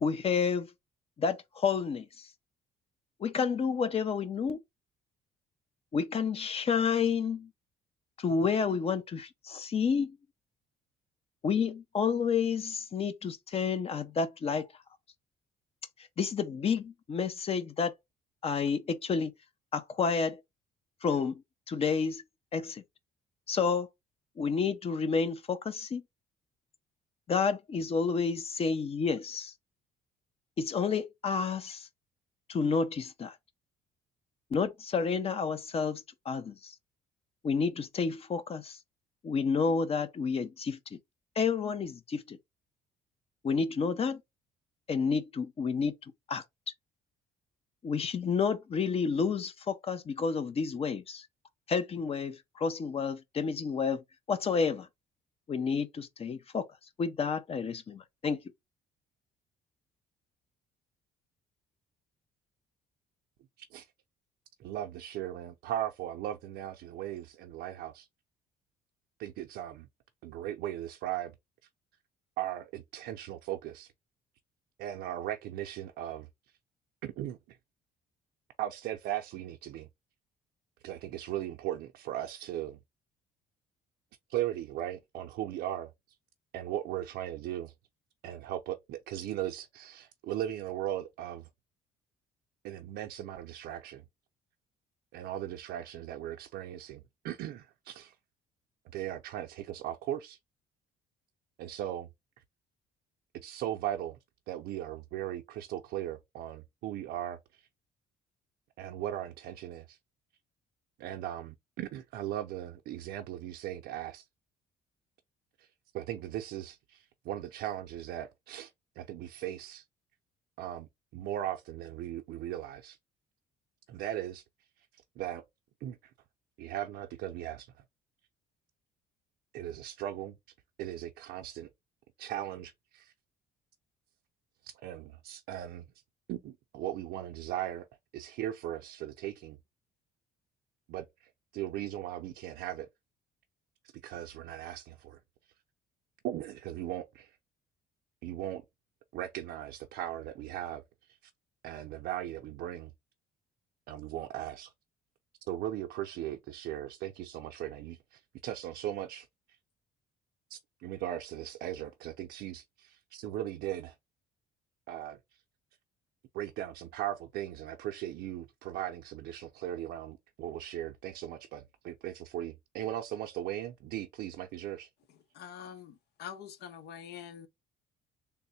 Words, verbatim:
we have that wholeness. We can do whatever we know. We can shine to where we want to see. We always need to stand at that lighthouse. This is the big message that I actually acquired from today's excerpt. So we need to remain focused. God is always saying yes. It's only us to notice that, not surrender ourselves to others. We need to stay focused. We know that we are gifted. Everyone is gifted. We need to know that and need to we need to act. We should not really lose focus because of these waves, helping wave, crossing wave, damaging wave, whatsoever. We need to stay focused. With that, I raise my mind. Thank you. Love the share, man. Powerful. I love the analogy of the waves and the lighthouse. I think it's um a great way to describe our intentional focus and our recognition of how steadfast we need to be. Because I think it's really important for us to clarity, right, on who we are and what we're trying to do and help. Because, you know, it's, we're living in a world of an immense amount of distraction, and all the distractions that we're experiencing, they are trying to take us off course. And so it's so vital that we are very crystal clear on who we are and what our intention is. And um, I love the, the example of you saying to ask. So I think that this is one of the challenges that I think we face um, more often than we, we realize. And that is that we have not because we ask not. It is a struggle. It is a constant challenge. And, and what we want and desire is here for us for the taking. But the reason why we can't have it is because we're not asking for it. Because we won't, we won't recognize the power that we have and the value that we bring, and we won't ask. So really appreciate the shares. Thank you so much right now. You you touched on so much in regards to this excerpt, because I think she's she really did uh, break down some powerful things, and I appreciate you providing some additional clarity around what was shared. Thanks so much, bud. Grateful for you. Anyone else that wants to weigh in? D, please, Mike is yours. Um, I was gonna weigh in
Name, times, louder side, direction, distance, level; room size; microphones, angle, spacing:
voice 1, 0.0-0.7 1.2-2.3 3.2-4.6 5.9-7.5 8.2-10.2 11.4-14.7 16.2-17.9 18.4-19.3 19.7-20.4 21.0-21.4 21.7-22.2 22.5-22.8 23.5-23.9 24.4-26.0 27.3-29.5 30.6-31.9 32.5-33.4 34.5-36.7 37.4-38.8 39.2-41.0 41.4-42.4 43.4-44.2 44.9-45.9 46.3-46.4 47.8-51.3 51.7-54.9 55.5-56.7 57.0-58.4, left 5 dB, 35° left, 0.7 m, -30 dB
voice 2, 64.6-68.1 69.2-69.9 70.2-71.3 72.4-73.9 74.8-76.3 77.0-77.6 78.6-79.9 80.8-82.8 84.3-85.9 86.5-87.7 88.2-91.5 92.6-94.0 95.1-98.2 98.9-100.4 101.6-102.1 103.4-104.2 104.5-107.7 108.8-110.0 111.0-114.2 115.6-115.7 115.9-118.7 119.0-119.8 120.6-123.0 123.9-124.4 124.8-124.9 125.2-125.4 125.8-126.0 126.6-127.7 129.5-130.4 130.8-131.7 132.2-133.1 134.6-135.9 136.3-137.8 138.1-139.6 140.9-142.9 144.0-145.2 146.2-147.4 148.2-148.6 149.1-151.2 151.6-152.9 153.9-154.7 155.5-159.3 160.5-163.9 164.9-165.2 166.3-174.9, right 12 dB, 75° right, 0.5 m, -38 dB
voice 3, 175.1-177.5, left 9 dB, 75° left, 0.8 m, -45 dB
3.5 x 2.1 x 4.1 m
cardioid pair, 110°, 17 cm